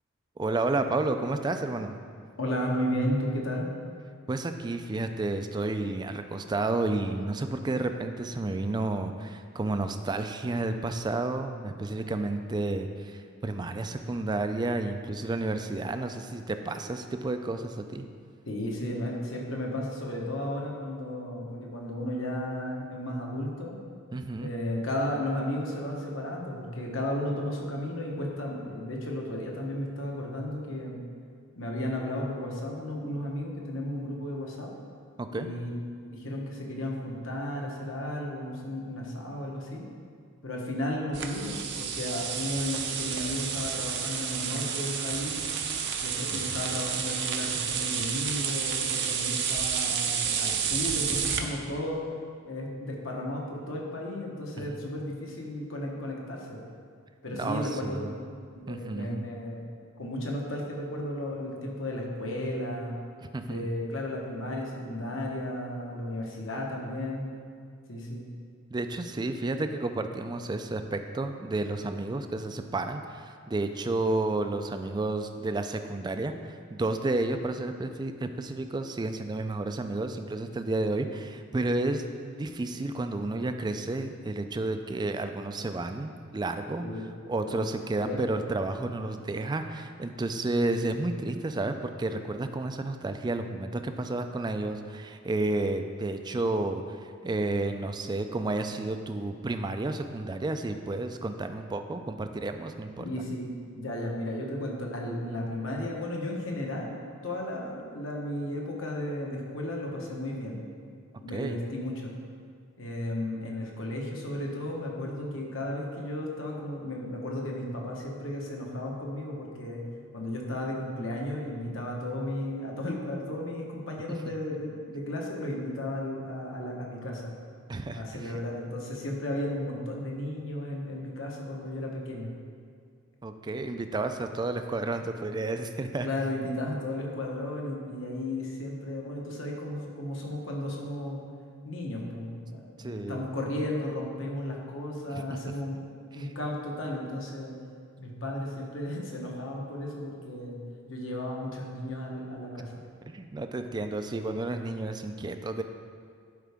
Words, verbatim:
Hola, hola Pablo, ¿cómo estás, hermano? Hola, muy bien, ¿tú qué tal? Pues aquí, fíjate, estoy recostado y no sé por qué de repente se me vino como nostalgia del pasado, específicamente primaria, secundaria e incluso la universidad. No sé si te pasa ese tipo de cosas a ti. Sí, sí, me- siempre me pasa, sobre todo ahora cuando, porque cuando uno ya es más adulto, Ujú. eh, cada, los amigos se van separando porque cada uno toma su camino y cuesta, de hecho el otro día también me estaba acordando que me habían hablado por WhatsApp unos, unos amigos que tenemos un grupo de WhatsApp Ok. y dijeron que se querían juntar, hacer algo, no sé, un, un asado o algo así, pero al final no pudimos porque a- uno de, nos- de mis amigos estaba trabajando en el norte del país, eh, estaba trabajando aquí en la región donde vivo, otro también estaba eh, al sur, entonces estamos todos eh, desparramados por todo el país, entonces es súper difícil conec- conectarse. Pero sí, No, recuerdo, sí. me, me- Ujú. me- con mucha nostalgia recuerdo lo- el tiempo de la escuela, de, claro, la primaria, secundaria, la universidad también. Sí, sí. De hecho, sí, fíjate que compartimos ese aspecto de los amigos que se separan. De hecho, los amigos de la secundaria, dos de ellos, para ser espefi- específicos, siguen siendo mis mejores amigos, incluso hasta el día de hoy. Pero es difícil cuando uno ya crece el hecho de que algunos se van largo, Sí, otros se quedan, pero el trabajo no los deja. Entonces es muy triste, ¿sabes? Porque recuerdas con esa nostalgia los momentos que pasabas con ellos. Eh, de hecho... Eh, no sé cómo haya sido tu primaria o secundaria, si puedes contarme un poco, compartiremos, no y importa. sí, ya, ya, mira, yo te cuento, la, la primaria, bueno, yo en general, toda la, la- mi época de, de escuela lo pasé muy bien, Ok. me divertí mucho. Em, en el colegio, sobre todo, me acuerdo que cada vez que yo estaba como, me, me acuerdo que mis papás siempre se enojaban conmigo porque cuando yo estaba de cumpleaños invitaba a todos mis, a todo el- a todos mis compañeros de, de- de clase, los invitaba al- a, a la- a mi casa a celebrar. Entonces siempre habían un montón de niños en, en mi casa cuando yo era pequeño. Ok, invitabas a todo el escuadrón, te podría decir. Claro, invitabas a todo el escuadrón y, y ahí siempre, bueno, tú sabes cómo, cómo somos cuando somos niños, pues. Sí. Estamos corriendo, rompemos las cosas, hacemos un, un caos total. Entonces, mis padres siempre se enojaban por eso porque yo llevaba muchos niños al- a la casa. No te entiendo, sí, cuando uno es niño es inquieto.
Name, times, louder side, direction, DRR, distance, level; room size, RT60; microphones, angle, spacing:
voice 1, 0.4-2.0 4.3-18.1 24.1-24.5 35.2-35.5 46.3-46.6 54.6-54.7 57.3-58.1 58.7-59.3 63.2-63.7 68.7-103.1 111.3-111.6 127.7-128.0 133.2-136.1 142.8-143.3 145.1-145.2 146.1-146.3 153.1-155.6, right 2 dB, 20° right, 8 dB, 0.3 m, -31 dB
voice 2, 2.4-3.7 18.5-23.8 24.4-31.0 31.6-34.7 35.3-35.7 36.1-39.8 40.4-45.5 46.0-52.1 52.5-56.6 57.2-58.1 58.7-59.6 60.0-62.9 63.4-67.3 67.9-68.3 83.3-83.4 86.8-87.1 87.4-87.7 88.0-88.2 103.0-103.5 103.8-107.0 107.2-110.6 111.2-112.2 112.8-119.8 120.1-127.3 127.9-132.3 136.0-141.3 141.6-147.6 148.0-150.6 150.9-152.7, left 1 dB, 65° left, -1 dB, 1.2 m, -34 dB
sound 1, 41.1-51.4, right 7 dB, 55° right, 0.6 m, -30 dB
11.0 x 4.7 x 3.5 m, 2.2 s
head